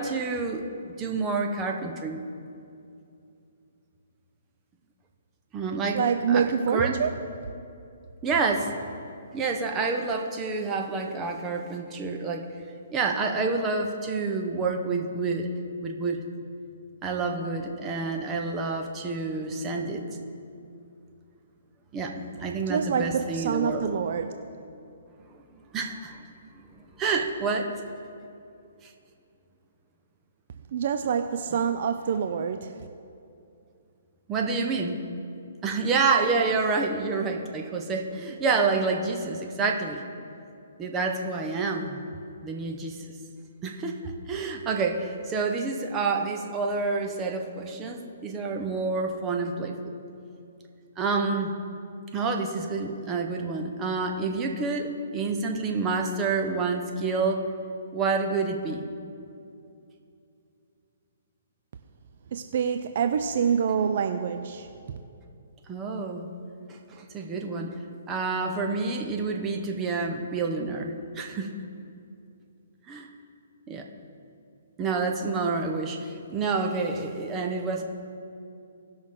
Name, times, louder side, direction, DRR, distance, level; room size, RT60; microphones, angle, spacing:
voice 1, 0.0-2.2 5.5-6.0 6.3-7.0 8.2-8.7 9.3-12.5 12.9-15.5 15.8-16.2 17.0-20.0 21.9-23.8 25.7-26.2 26.5-26.6 27.0-27.7 34.3-35.0 35.6-40.0 40.8-42.0 42.4-43.0 43.6-49.7 51.0-51.5 52.1-57.4 57.9-58.9 65.7-66.3 66.7-67.8 68.1-71.5 72.9-73.1 73.7-73.9 74.8-77.8, right 4 dB, 20° right, 2 dB, 1.0 m, -28 dB
voice 2, 5.9-7.1 22.7-24.3 30.7-32.9 62.3-64.7, right 7 dB, 55° right, 8 dB, 0.5 m, -26 dB
18.0 x 6.1 x 3.7 m, 2.6 s
hypercardioid pair, 150°, 0 cm